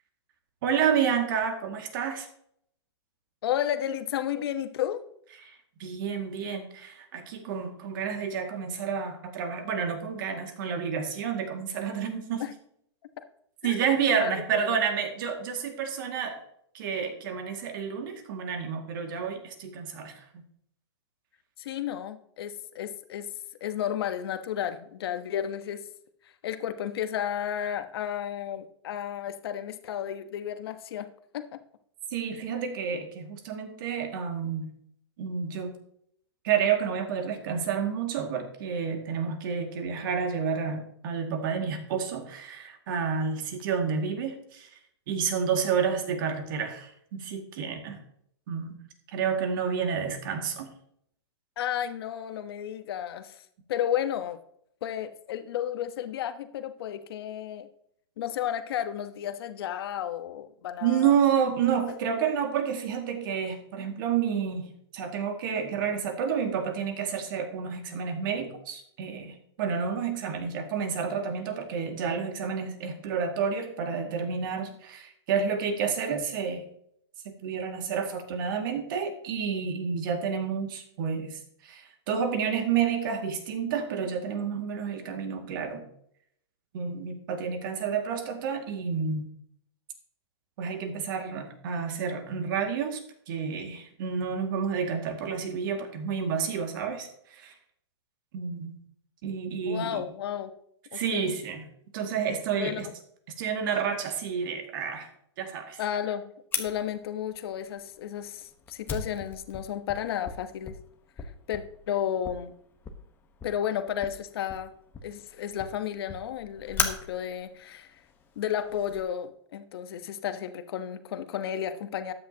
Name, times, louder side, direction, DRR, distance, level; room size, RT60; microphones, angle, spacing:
voice 1, 0.6-2.3 5.5-12.4 13.6-16.4 16.7-20.2 32.1-34.7 35.2-35.7 36.4-44.8 45.1-48.0 48.5-48.8 49.1-50.7 60.8-76.7 77.4-85.9 86.7-89.3 90.6-93.0 93.3-97.5 98.3-98.8 99.2-100.0 100.9-101.6 101.9-102.9 103.4-105.1 105.4-105.8, right 7 dB, 50° right, 5 dB, 2.1 m, -30 dB
voice 2, 3.4-5.0 12.4-12.5 13.6-13.8 14.1-14.8 21.6-23.3 23.6-25.8 26.4-31.1 31.3-31.6 51.6-53.4 53.7-54.4 54.8-57.7 58.2-61.1 99.7-100.5 100.9-101.3 102.6-102.8 105.8-110.8 111.5-112.5 113.4-114.7 115.0-118.0 118.4-122.1, left 10 dB, 60° left, 10 dB, 1.1 m, -32 dB
Fire, 106.5-119.0, left 6 dB, 15° left, 1.1 m, -39 dB
13.5 x 10.0 x 2.9 m, 0.69 s
hypercardioid pair, 155°, 15 cm